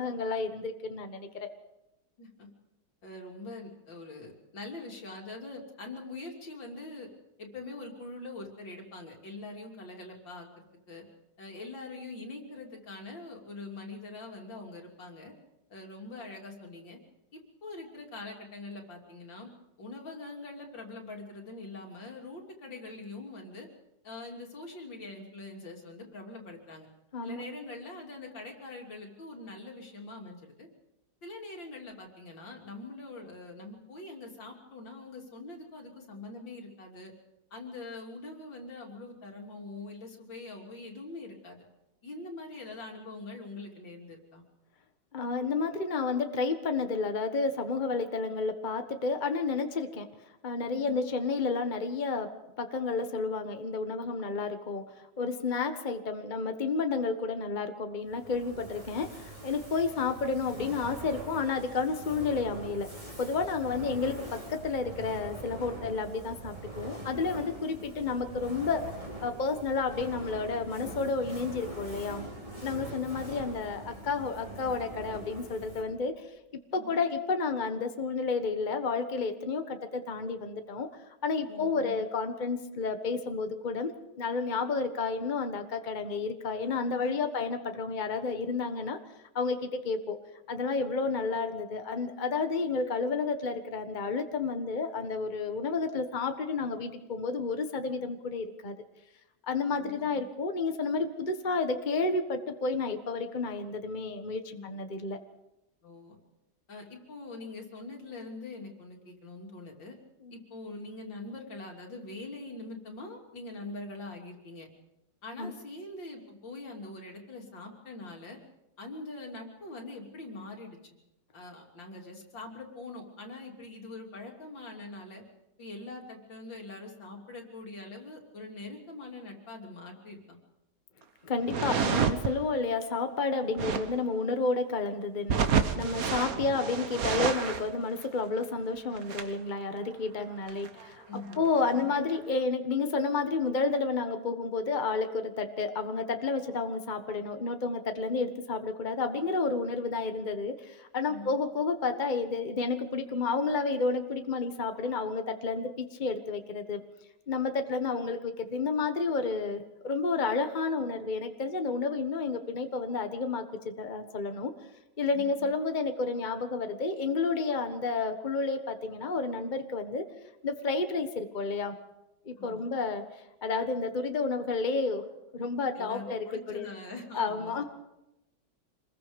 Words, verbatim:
ஞாபகங்கள்லாம் இருந்திருக்குன்னு நான் நெனைக்கிறேன். அ ரொம்ப ஒரு நல்ல விஷயம். அதாவது அந்த முயற்சி வந்து எப்பவுமே ஒரு குழுல ஒருத்தர் எடுப்பாங்க. எல்லாரையும் கலகலப்பா ஆக்குறதுக்கு, அ எல்லாரையும் இணைக்கிறதுக்கான ஒரு மனிதரா வந்து அவங்க இருப்பாங்க. அ ரொம்ப அழகா சொன்னீங்க. இப்போ இருக்கிற காலகட்டங்கள்ல பார்த்தீங்கன்னா, உணவகங்கள்ல பிரபலப்படுத்துறதுன்னு இல்லாம, ரோட்டு கடைகள்லயும் வந்து அ இந்த சோஷியல் மீடியா இன்ஃப்ளூயன்சர்ஸ் வந்து பிரபலப்படுத்துறாங்க. சில ஆமா. நேரங்கள்ல அது அந்த கடைக்காரர்களுக்கு ஒரு நல்ல விஷயமா அமைஞ்சிருது. சில நேரங்கள்ல பார்த்தீங்கன்னா, நம்மளோட நம்ம போய் அங்க சாப்பிட்டோம்னா, அவங்க சொன்னதுக்கும் அதுக்கும் சம்மந்தமே இருக்காது. அந்த உணவு வந்து அவ்வளவு தரமாவோ, இல்ல சுவையாவோ எதுவுமே இருக்காது. இந்த மாரி ஏதாவது அனுபவங்கள் உங்களுக்கு நேர்ந்திருக்கா? ஆ இந்த மாதிரி நான் வந்து ட்ரை பண்ணதில்ல. அதாவது சமூக வலைதளங்கள்ல பார்த்துட்டு, ஆனா நெனச்சிருக்கேன். அ நெறைய இந்த சென்னையிலலாம் நெறைய பக்கங்கள்ல சொல்லுவாங்க. இந்த உணவகம் நல்லாருக்கும். ஒரு ஸ்நாக்ஸ் ஐட்டம் நம்ம தின்பண்டங்கள் கூட நல்லாருக்கும் அப்டின்லாம் கேள்விப்பட்டிருக்கேன். எனக்கு போய் சாப்பிடணும் அப்டின்னு ஆசை இருக்கும். ஆனா அதுக்கான சூழ்நிலை அமையல. பொதுவா நாங்க வந்து எங்களுக்கு பக்கத்துல இருக்கிற சில ஹோட்டல்ல அப்டிதான் சாப்ட்டுக்குவோம். அதுல வந்து குறிப்பிட்டு நமக்கு ரொம்ப அ பர்சனலா அப்டியே நம்மளோட மனசோட இணைஞ்சிருக்கும் இல்லையா? நாங்க சொன்ன மாதிரி அந்த அக்கா ஹோ அக்காவோட கடை அப்படின்னு சொல்றது வந்து, இப்ப கூட இப்ப நாங்க அந்த சூழ்நிலையில இல்ல. வாழ்க்கையில எத்தனையோ கட்டத்த தாண்டி வந்துட்டோம். ஆனா, இப்போ ஒரு ம். கான்ஃபரன்ஸ்ல பேசும்போது கூட, "நல்ல ஞாபகம் இருக்கா? இன்னும் அந்த அக்கா கடை அங்க இருக்கா?" ஏன்னா, அந்த வழியா பயணப்படுறவங்க யாராவது இருந்தாங்கன்னா, அவங்க கிட்ட கேட்போம். அதெல்லாம் எவ்வளோ நல்லா இருந்தது. அந் அதாவது எங்களுக்கு அலுவலகத்துல இருக்கிற அந்த அழுத்தம் வந்து, அந்த ஒரு உணவகத்துல சாப்பிட்டுட்டு நாங்க வீட்டுக்கு போம்போது ஒரு சதவீதம் கூட இருக்காது. அந்த மாதிரி தான் இருக்கும். நீங்க சொன்ன மாரி புதுசா இத கேள்விப்பட்டு போய் நான் இப்ப வரைக்கும் நான் எந்த இதுமே முயற்சி பண்ணதில்ல. ஓ! அ இப்போ நீங்க சொன்னதுல இருந்து எனக்கு ஒண்ணு கேட்கணும்னு தோணுது. ம். இப்போ நீங்க நண்பர்களா, அதாவது வேலை நிமித்தமா நீங்க நண்பர்களா ஆகியிருக்கீங்க. ஆனா ஆமா. சேர்ந்து இப்ப போய் அந்த ஒரு இடத்துல சாப்பிட்டனால, அந்த நட்பு வந்து எப்படி மாறிடுச்சு? அ நாங்க ஜஸ்ட் சாப்பிட போனோம். ஆனா இப்படி இது ஒரு பழக்கமானனால, இப்ப எல்லா தட்டுலருந்தும் எல்லாரும் சாப்பிடக்கூடிய அளவு ஒரு நெருக்கமான நட்பா அது மாற்றியிருக்கா? கண்டிப்பா. நம்ம சொல்லுவோம் இல்லையா? சாப்பாடு அப்படிங்கிறது வந்து நம்ம உணர்வோட கலந்ததுன்னு. நம்ம "சாப்பிட்டியா?" அப்படின்னு கேட்டாலே நமக்கு வந்து மனசுக்குள்ள அவ்வளோ சந்தோஷம் வந்துரும் இல்லைங்களா? யாராவது கேட்டாங்கனாலே. அப்போ ம்ஹ்ம். அந்த மாதிரி எ எனக்கு நீங்க சொன்ன மாதிரி முதல் தடவ நாங்க போகும்போது, ஆளுக்கு ஒரு தட்டு. அவங்க தட்டுல வச்சத அவங்க சாப்பிடணும். இன்னொருத்தவங்க தட்டுலேருந்து எடுத்து சாப்பிடக்கூடாது. அப்படிங்கிற ஒரு உணர்வு தான் இருந்தது. ஆனா ம்ஹ்ம். போக போக பார்த்தா, இது இது எனக்கு பிடிக்குமா? அவங்களாவே "இது உனக்கு பிடிக்குமா? நீ சாப்பிடுன்னு" அவங்க தட்டுலேருந்து பிச்சு எடுத்து வைக்கிறது. நம்ம தட்டுலேருந்து அவங்களுக்கு வைக்கிறது. இந்த மாதிரி ஒரு ரொம்ப ஒரு அழகான உணர்வு. எனக்கு தெரிஞ்சு அந்த உணவு இன்னும் எங்க பிணைப்ப வந்து அதிகமாக்குச்சு தான் சொல்லணும். இதுல நீங்க ம்ஹ்ம். சொல்லும்போது எனக்கு ஒரு ஞாபகம் வருது. எங்களுடைய அந்த குழுலயே பார்த்தீங்கன்னா, ஒரு நண்பருக்கு வந்து இந்த ஃப்ரைட் ரைஸ் இருக்கும் இல்லையா? இப்போ ஆமா. ரொம்ப அதாவது இந்த துரித உணவுகள்லயே ரொம்ப டாப்ல எல்லாரும் இருக்கக்கூடிய புடிச்சது. ஆமா. ஆமா.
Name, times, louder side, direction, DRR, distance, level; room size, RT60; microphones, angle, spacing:
voice 1, 0.0-1.5 27.1-27.4 45.1-50.1 50.4-52.3 52.6-54.8 55.2-62.9 63.2-68.9 69.2-72.2 72.6-76.3 76.7-80.9 81.2-89.0 89.3-90.2 90.5-98.7 99.5-105.2 110.2-110.3 115.4-115.5 131.2-156.8 157.3-164.5 165.0-170.0 170.4-171.7 172.2-173.0 173.4-175.0 175.3-176.7 177.1-177.6, left 4 dB, 25° left, 7 dB, 1.4 m, -31 dB
voice 2, 2.2-2.5 3.0-7.1 7.4-11.0 11.4-15.3 15.7-17.0 17.3-19.5 19.8-23.7 24.0-26.9 27.2-30.7 31.2-37.1 37.5-41.6 42.0-44.4 50.7-51.0 76.7-77.0 81.5-82.0 86.6-87.3 99.6-100.2 104.5-104.7 105.8-106.2 106.7-110.0 110.3-114.7 115.2-118.4 118.8-120.9 121.3-125.2 125.6-130.4 141.0-141.9 151.1-151.4 165.1-165.6 172.4-172.7 175.7-177.6, left 2 dB, 85° left, 1 dB, 3.9 m, -43 dB
Fire, 58.1-76.0, right 1 dB, 15° right, 5.0 m, -43 dB
sound 1, 131.4-132.4 133.5-133.9 135.3-137.7 138.0-138.1 138.4-138.5 139.0-139.3 140.5-140.9 141.3-141.4 141.7-142.1, right 6 dB, 55° right, 1.5 m, -29 dB
26.5 x 21.5 x 5.3 m, 0.90 s
omnidirectional pair, 2.0 m